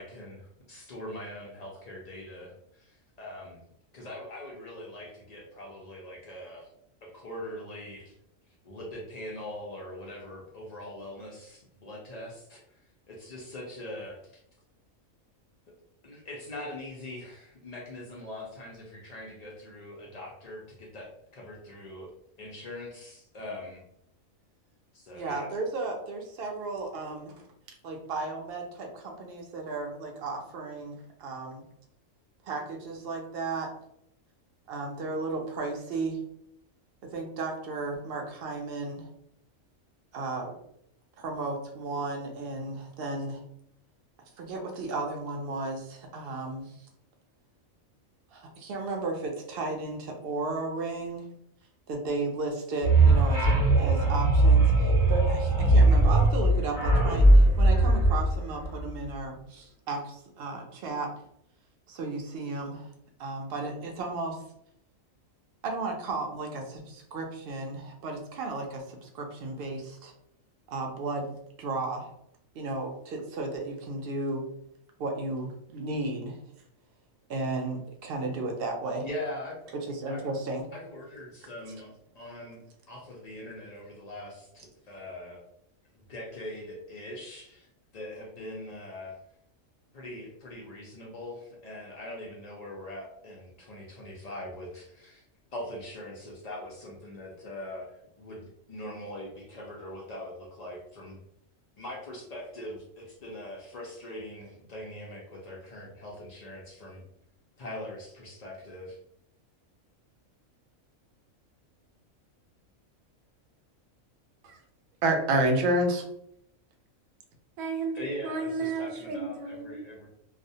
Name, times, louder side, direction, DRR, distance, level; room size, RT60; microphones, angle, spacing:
voice 1, 0.0-2.5 2.8-3.6 3.9-6.7 7.1-8.1 8.6-12.6 13.1-14.2 16.0-22.1 22.4-23.8 24.9-25.5 79.0-79.7 80.1-80.2 80.7-82.6 82.9-85.4 86.1-87.7 87.9-89.1 89.9-95.2 95.5-97.9 98.2-101.2 101.8-107.0 107.6-109.0 117.9-120.1, left 1 dB, 90° left, -3 dB, 0.3 m, -42 dB
voice 2, 25.1-27.4 27.8-31.6 32.4-33.7 34.7-36.2 37.0-39.1 40.1-40.6 41.2-43.4 44.4-46.9 48.3-51.2 51.9-61.1 61.9-62.9 63.2-64.4 65.6-70.1 70.7-72.1 72.5-74.4 75.0-76.4 77.3-79.1 79.8-80.6, right 3 dB, 65° right, 2 dB, 0.6 m, -34 dB
sound 1, 52.8-59.0, right 2 dB, 20° right, 0.8 m, -20 dB
voice 3, 115.0-116.0 117.6-117.9 118.2-119.8, right 2 dB, 85° right, 3 dB, 1.0 m, -27 dB
2.3 x 2.0 x 2.6 m, 0.75 s
omnidirectional pair, 1.4 m